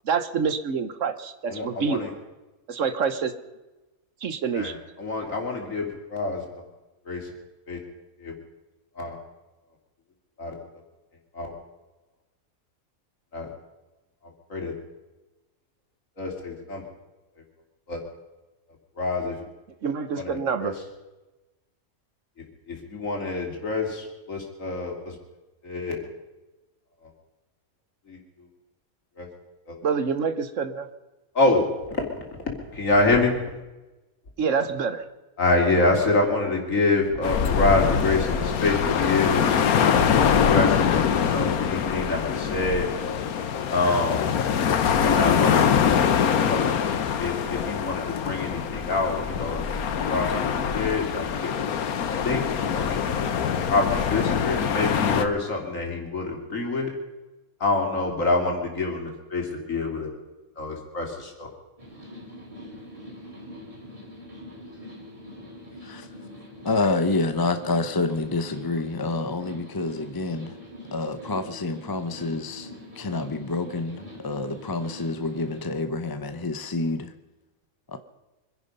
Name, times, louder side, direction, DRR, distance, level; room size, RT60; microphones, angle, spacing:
voice 1, 0.0-2.0 2.7-3.3 4.2-4.7 19.8-20.7 29.8-30.9 34.4-35.0, right 6 dB, 65° right, 11 dB, 1.3 m, -26 dB
voice 2, 1.5-2.1 4.5-6.6 7.0-7.3 7.7-7.8 8.2-8.3 9.0-9.2 10.4-10.6 11.3-11.5 13.3-13.5 14.5-14.7 16.2-16.8 17.9-18.0 19.0-19.4 20.2-20.7 22.7-25.2 25.6-26.0 28.1-28.2 29.2-29.3 29.7-29.8 31.3-33.4 35.4-39.7 40.3-42.9 43.7-44.3 45.1-45.7 46.4-46.8 47.2-49.6 50.1-51.6 52.1-53.0 53.7-56.9 57.6-60.2 60.6-61.5, left 3 dB, 60° left, 1 dB, 3.3 m, -26 dB
sound 1, 37.2-55.2, left 7 dB, 85° left, 1.4 m, -24 dB
Laundromat Ambience, 61.8-75.7, left 1 dB, 25° right, 3.1 m, -43 dB
voice 3, 66.6-70.6 70.9-72.7 73.0-77.1 77.9-78.0, left 3 dB, 25° left, 9 dB, 0.5 m, -28 dB
24.5 x 11.0 x 5.4 m, 1.1 s
omnidirectional pair, 1.5 m